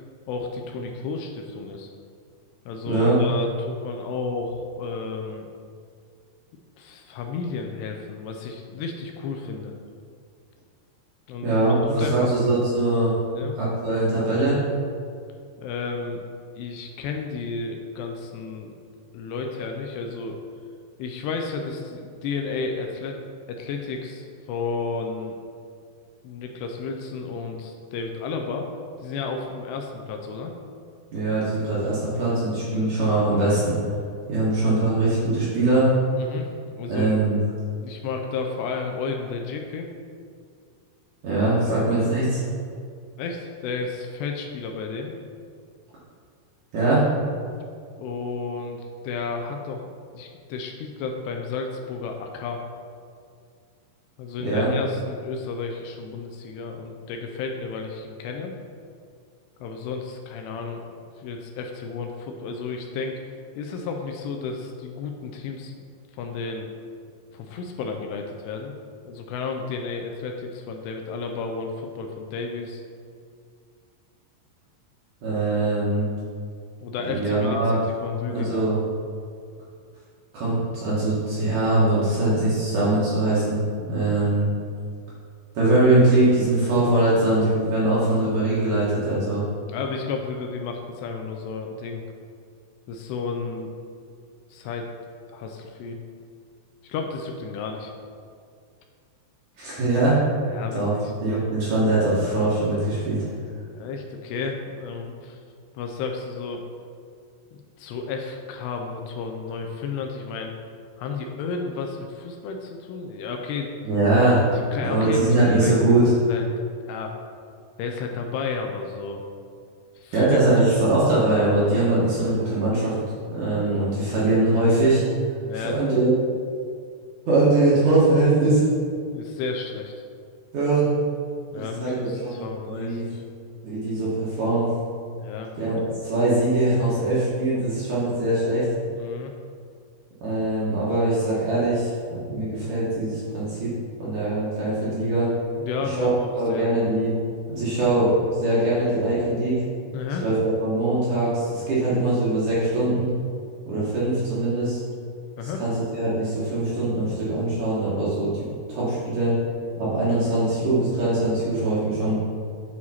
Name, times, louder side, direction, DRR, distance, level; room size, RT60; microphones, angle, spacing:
voice 1, 0.3-1.9 2.7-5.5 6.8-9.7 11.3-11.5 11.9-12.3 13.3-13.6 15.6-16.3 16.5-18.7 19.1-20.4 21.0-23.2 23.5-25.3 26.2-28.7 29.0-30.5 36.2-37.2 37.8-39.9 41.7-42.0 43.2-45.1 48.0-49.8 50.1-52.6 54.2-58.5 59.6-60.8 61.2-63.2 63.6-65.8 66.1-66.7 67.3-68.7 69.1-72.8 76.8-78.7 89.7-92.0 92.9-93.7 94.5-94.9 95.3-96.0 96.8-97.9 100.5-101.1 103.7-105.4 105.7-106.6 107.8-110.5 111.0-113.7 114.5-116.0 116.3-116.5 116.9-117.2 117.8-119.2 120.0-120.4 125.4-125.8 129.1-129.9 131.5-133.2 135.2-135.5 139.0-139.3 145.6-146.7 149.9-150.3 155.4-155.7, left 4 dB, 80° left, 3 dB, 2.6 m, -32 dB
voice 2, 2.9-3.2 11.4-13.1 13.6-14.6 31.1-33.8 34.3-35.9 36.9-37.4 41.2-42.4 46.7-47.0 54.4-54.7 75.2-76.1 77.1-77.8 78.3-78.8 80.3-83.6 83.9-84.5 85.5-89.4 99.6-100.2 100.7-100.9 101.2-103.2 113.8-114.4 114.9-116.1 120.1-122.9 123.3-125.0 125.5-126.1 127.3-128.6 130.5-130.9 131.6-133.1 133.6-134.7 135.6-138.7 140.2-143.7 144.0-145.3 145.9-146.1 146.4-147.1 147.5-149.6 150.2-153.1 153.7-154.8 155.6-158.4 158.7-159.3 159.8-162.2, right 2 dB, 60° right, -9 dB, 2.3 m, -22 dB
8.4 x 4.6 x 4.3 m, 2.3 s
omnidirectional pair, 5.1 m